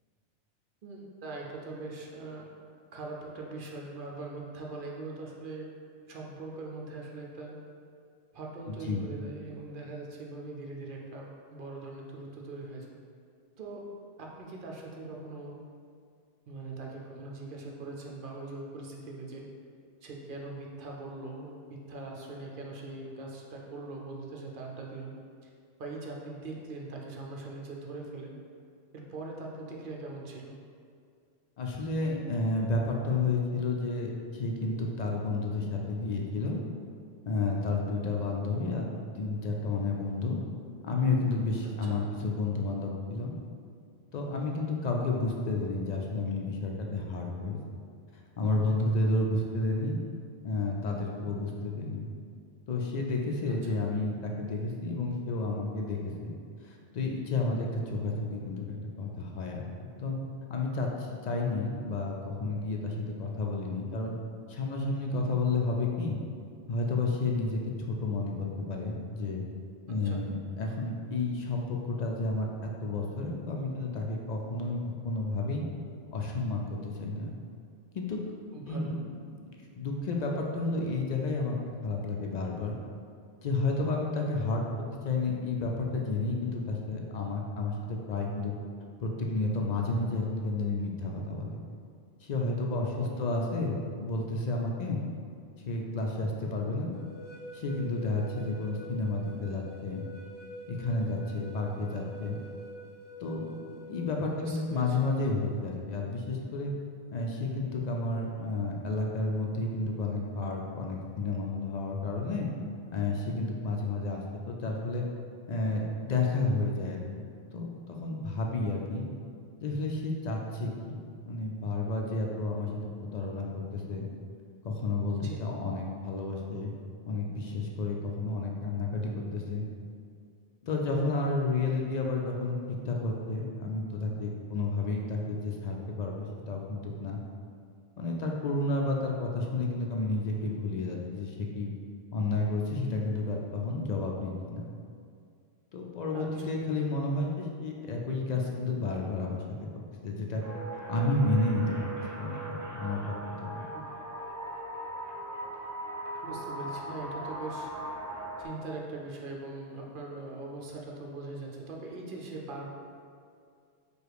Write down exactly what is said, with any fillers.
উম না এটা তো বেশ আ খারাপ একটা বিষয়। বারবার মিথ্যা বলা এগুলো তো আসলে সম্পর্কের মধ্যে আসলে একটা ফাটল জি, তৈরি করে দেয় এবং দেখা যাচ্ছে এভাবেই ধীরে, ধীরে একটা বড় ধরনের দূরত্ব তৈরি হয়ে যায়। তো আপনি কি তার সাথে কখনো মানে তাকে কখনো জিজ্ঞাসা করেছেন বা ওই যে ওই পরিস্থিতিতে যে সে কেন মিথ্যা বলল, মিথ্যার আশ্রয় নিয়ে কেন সে এই কাজটা করল, বন্ধুদের সাথে আড্ডা দিল বা এই যে আপনি দেখলেন তাকে সামনাসামনি যে ধরে ফেলেন, এরপরে তার প্রতিক্রিয়া কেমন ছিল? আসলে অ্যা ব্যাপারটা হয়েছিল যে সে কিন্তু তার বন্ধুদের সাথে গিয়েছিল। অ্যা তার দুই টা বান্ধবী আর তিন চার টা মনে হয় বন্ধু। আমিও কিন্তু বেশ আচ্ছা, আমার কিছু বন্ধু-বান্ধব ছিল। তো আমি কিন্তু কাউকে বুঝতে দেইনি যে আসলে আমি এই বিষয়টাতে হার্ট হয়েছি। আমার বন্ধুদেরও বুঝতে দেইনি, অ্যা তাদেরকেও বুঝতে দেইনি। তো সে দেখেছে যে আচ্ছা, আমি তাকে দেখেছি এবং সেও আমাকে দেখেছে। তো এই যে আমাদের একটা চোখাচোখি কিন্তু একটা কথা হয় আরকি। তো আমি চাচ্ছি চাইনি বা কখনো গিয়ে তার সাথে কথা বলিনি। কারণ সামনাসামনি কথা বললে হবে কি? হয়তোবা সে নিজেকে ছোট মনে করতে পারে যে এ আচ্ছা, এখন এই সম্পর্কটা যে আমার এত বছরের, তো আমি কিন্তু তাকে কখনোই কোনোভাবেই অসম্মান করতে চাই না। কিন্তু খুব উম ভালো। দুঃখের ব্যাপারটা হলো এই জায়গায় আমাকে খারাপ লাগে বারবার। যে হয়তোবা আমি তাকে হার্ট করতে চাই না এই ব্যাপারটা জেনেই কিন্তু তার সাথে আমা আমার সাথে প্রায় কিন্তু প্রত্যেক নিয়ত মাঝে, মাঝে এখন কেন জানি মিথ্যা কথা বলে। সে হয়তোবা অসুস্থ আছে, বলতেছে আমাকে সে ক্লাসে আসতে পারবে না। সে কিন্তু দেখা যাচ্ছে যে কোনো সিনেমা দেখতে যাচ্ছে, এখানে যাচ্ছে, পার্কে যাচ্ছে। তো এই ব্যাপারটা বুঝতে কিন্তু মাঝে, পেরেছি। মাঝেই হচ্ছে আরকি। আর বিশেষ করে অ্যা সে কিন্তু আমার আ এলাকার মধ্যেই কিন্তু অনেক পার্ক, অনেক সিনেমা হল হওয়ার কারণে অ্যা সে কিন্তু মাঝে, মাঝে আসে। তো যার ফলে অ্যা দেখা হয়ে যায় আরকি। তো তখন ভাবি আরকি যে আসলে সে চাচ্ছে কি? মানে বারবার যে এত আমার সাথে প্রতারণা করতেছে, কখনো জি, বলতেছে অনেক ভালোবাসে, অনেক বিশ্বাস করে, কখনো অনেক কান্নাকাটি করতেছে। তো যখন আর রিয়ালিটি আবার যখন ঠিকঠাক হচ্ছে, আমি তো তাকে কোনোভাবেই তাকে যে ছাড়তে পারবো সেটাও কিন্তু না। মানে তার করুণা বা তার কথা শুনে কিন্তু আমি নিজেকেই ভুলিয়ে যাচ্ছি যে সে কি অন্যায় করেছে সেটা কিন্তু আর তখন জবাব দিচ্ছি না। তো আচ্ছা, পরবর্তীতে খালি মনে হয় যে সে একই কাজ কিন্তু বারবার আমার সাথে করতেছে যেটা আমি মেনে নিতে পারতেছি না আরকি আমার পক্ষ থেকে। বুঝতে পেরেছি। না এটা তো বেশ চিন্তার একটা বিষয় এবং আপনার আ অবস্থাটা তো বোঝাই যাচ্ছে। তবে এই যে সে বার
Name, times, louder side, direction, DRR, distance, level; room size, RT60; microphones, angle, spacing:
voice 1, 0.8-2.5 2.9-5.7 6.1-7.6 8.3-12.9 13.6-13.9 14.2-15.6 16.5-19.5 20.0-25.1 25.8-28.4 28.9-30.5 41.8-42.1 48.6-48.7 53.6-53.8 70.0-70.2 78.5-78.9 92.9-93.3 104.3-105.0 125.0-125.5 130.8-130.9 146.1-146.3 153.7-153.9 156.2-157.7 158.4-162.7, right 2 dB, 55° right, -1 dB, 0.7 m, -41 dB
voice 2, 8.7-9.0 31.6-36.6 37.3-38.9 39.1-40.4 40.8-43.4 44.1-47.6 48.1-50.0 50.4-52.1 52.7-56.3 56.6-60.2 60.5-64.1 64.5-66.2 66.7-69.4 69.9-75.6 76.1-77.4 77.9-78.2 78.7-79.1 79.7-81.6 81.8-82.7 83.4-84.6 85.0-88.5 89.0-91.6 92.2-95.0 95.6-96.9 97.5-100.0 100.7-102.4 103.2-103.6 103.9-106.7 107.1-112.5 112.9-115.0 115.5-117.3 117.5-119.1 119.6-124.1 124.6-126.7 127.1-129.7 130.6-137.2 138.0-141.7 142.1-144.7 145.7-149.4 150.0-150.4 150.9-151.9 152.2-153.7, left 3 dB, 60° left, 0 dB, 0.4 m, -31 dB
sound 1, 96.9-104.7, left 1 dB, 10° left, 0.7 m, -46 dB
sound 2, 150.4-158.5, right 2 dB, 30° right, 0.3 m, -39 dB
4.9 x 2.3 x 4.7 m, 2.3 s
omnidirectional pair, 1.2 m